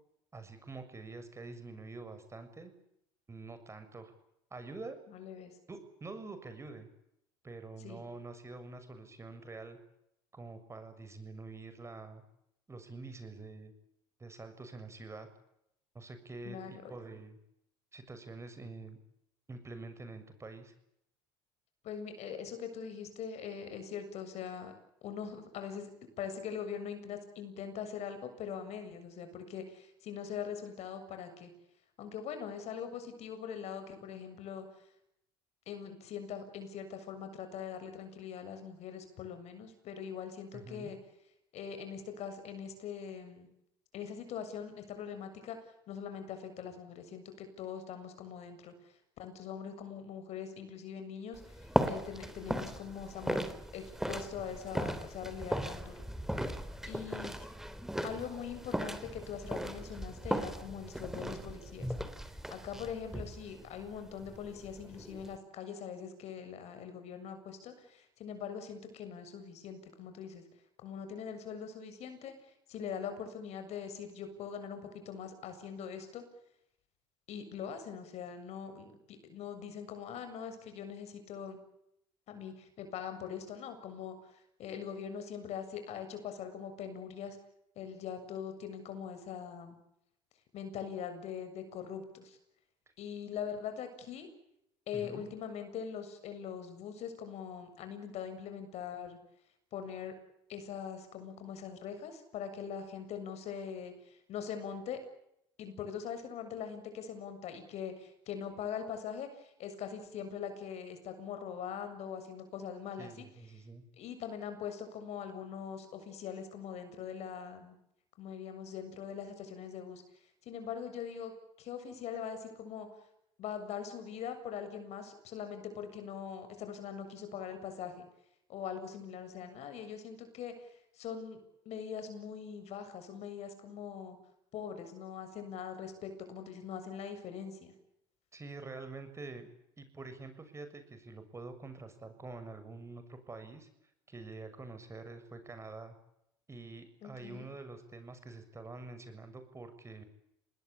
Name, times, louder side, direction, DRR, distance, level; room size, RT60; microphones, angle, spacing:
voice 1, 0.3-2.7 3.3-4.1 4.5-5.0 5.7-6.9 7.4-9.8 10.3-12.2 12.7-13.7 14.2-15.3 15.9-17.4 17.9-19.0 19.5-20.7 40.5-40.9 61.2-61.4 94.9-95.3 113.0-113.8 138.3-139.5 139.8-143.7 144.1-145.9 146.5-150.0, right 3 dB, 20° right, 9 dB, 6.7 m, -46 dB
voice 2, 5.1-5.6 7.8-8.0 16.4-16.9 21.8-24.7 25.0-31.5 32.0-34.7 35.7-41.0 41.5-43.5 43.9-45.6 45.9-48.7 49.2-56.0 56.9-57.4 58.0-61.9 62.5-70.4 70.8-72.3 72.7-76.3 77.3-81.6 82.3-87.4 87.8-89.8 90.5-92.4 93.0-94.3 94.9-99.2 99.7-100.1 100.5-105.0 105.6-113.3 114.0-117.8 118.2-120.0 120.4-121.3 121.6-122.9 123.4-128.1 128.5-131.4 131.7-134.2 134.5-137.7 147.0-147.5, left 7 dB, 60° left, 8 dB, 7.3 m, -42 dB
sound 1, 51.3-65.4, right 1 dB, 5° right, 3.5 m, -38 dB
27.5 x 20.5 x 8.7 m, 0.79 s
supercardioid pair, 85°, 12 cm